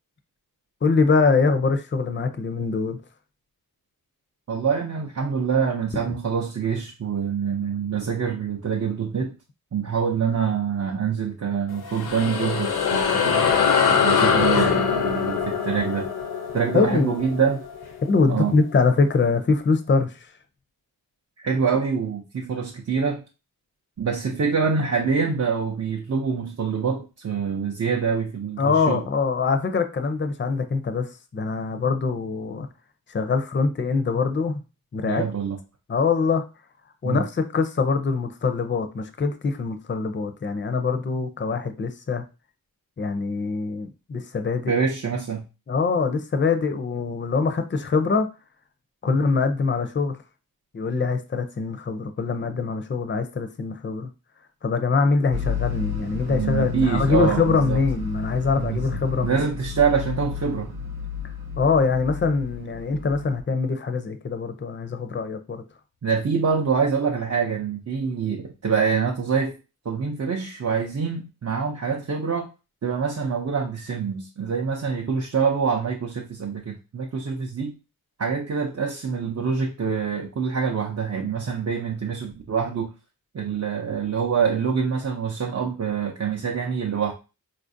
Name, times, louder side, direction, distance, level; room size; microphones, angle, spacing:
voice 1, 0.8-3.0 16.7-17.4 18.1-20.3 28.6-32.7 33.1-34.6 34.9-35.2 35.9-36.4 37.0-42.2 43.0-44.7 45.7-48.3 49.0-50.2 50.7-54.1 54.6-59.4 61.6-65.6, left 4 dB, 30° left, 0.5 m, -23 dB
voice 2, 4.5-9.3 9.7-13.6 13.9-16.1 16.5-17.6 18.3-18.5 21.4-23.2 24.0-29.0 35.0-35.6 37.0-37.2 44.7-45.4 49.1-49.3 56.3-57.8 58.6-60.7 66.0-69.6 69.8-72.5 72.8-77.7 78.2-82.9 83.3-87.1, right 6 dB, 45° right, 0.5 m, -25 dB
sound 1, 11.7-18.5, left 6 dB, 85° left, 0.6 m, -23 dB
sound 2, 55.3-63.4, left 6 dB, 80° right, 0.7 m, -32 dB
4.0 x 2.5 x 2.6 m
wide cardioid pair, 60°, 37 cm